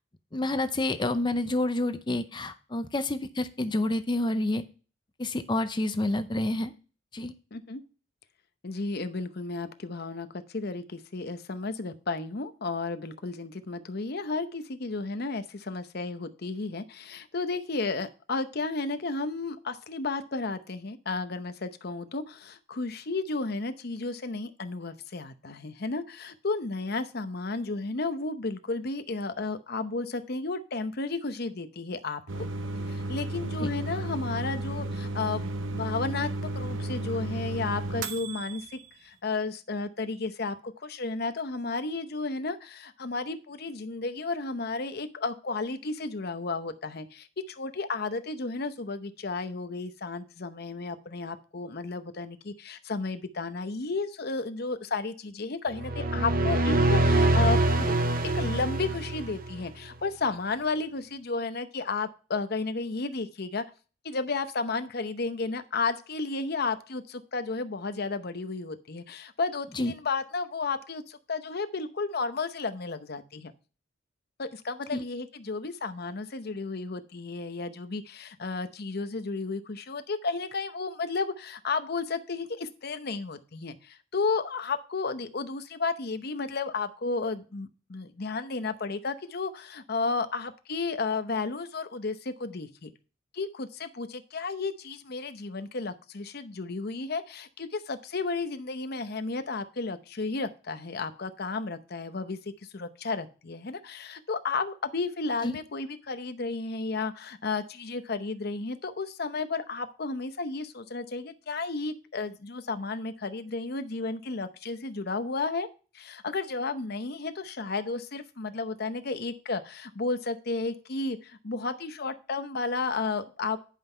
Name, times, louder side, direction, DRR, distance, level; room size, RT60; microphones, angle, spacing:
voice 1, 0.3-4.6 5.2-6.7 7.1-7.3 33.6-33.7 69.7-69.9 74.9-75.0 105.4-105.6, left 2 dB, 25° left, 10 dB, 0.6 m, -28 dB
voice 2, 7.5-7.8 8.6-32.2 32.9-58.0 58.3-63.6 64.0-73.5 74.4-92.9 93.3-115.7 115.9-123.6, left 3 dB, 55° left, 10 dB, 0.8 m, -33 dB
sound 1, 32.3-38.8, right 2 dB, 75° right, 0.9 m, -33 dB
sound 2, 55.7-59.6, right 2 dB, 50° right, 0.8 m, -24 dB
10.0 x 5.6 x 4.4 m, 0.36 s
head